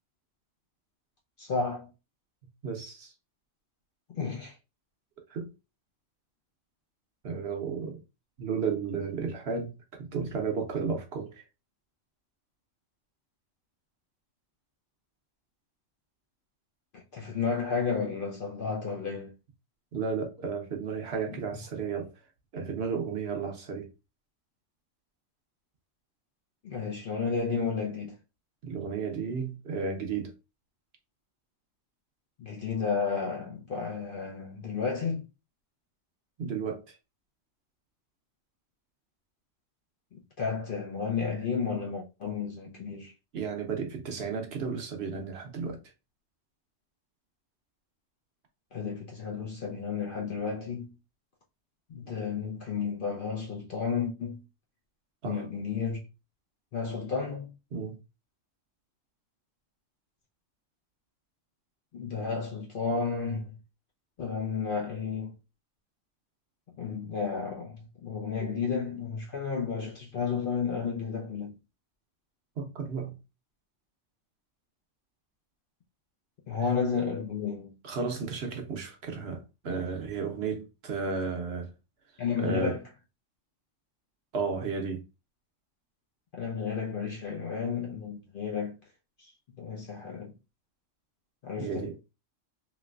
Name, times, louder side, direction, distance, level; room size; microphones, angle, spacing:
voice 1, 1.4-1.9 4.1-4.6 16.9-19.3 26.6-28.2 32.4-35.3 40.1-43.1 48.7-50.9 51.9-54.4 55.2-56.0 56.7-57.5 61.9-63.6 64.2-65.3 66.8-71.5 76.5-77.7 82.2-82.8 86.3-88.8 89.2-89.3 89.6-90.3 91.4-91.9, left 5 dB, 55° left, 0.6 m, -32 dB
voice 2, 2.6-3.1 5.3-5.5 7.2-8.0 8.4-9.7 10.1-11.4 19.9-22.1 22.5-23.9 28.6-30.3 36.4-37.0 43.3-45.8 55.2-55.4 57.7-57.9 68.4-68.6 72.6-73.1 77.8-81.7 82.4-82.8 84.3-85.0 91.6-91.9, right 5 dB, 60° right, 0.8 m, -33 dB
3.1 x 3.0 x 2.3 m
omnidirectional pair, 1.3 m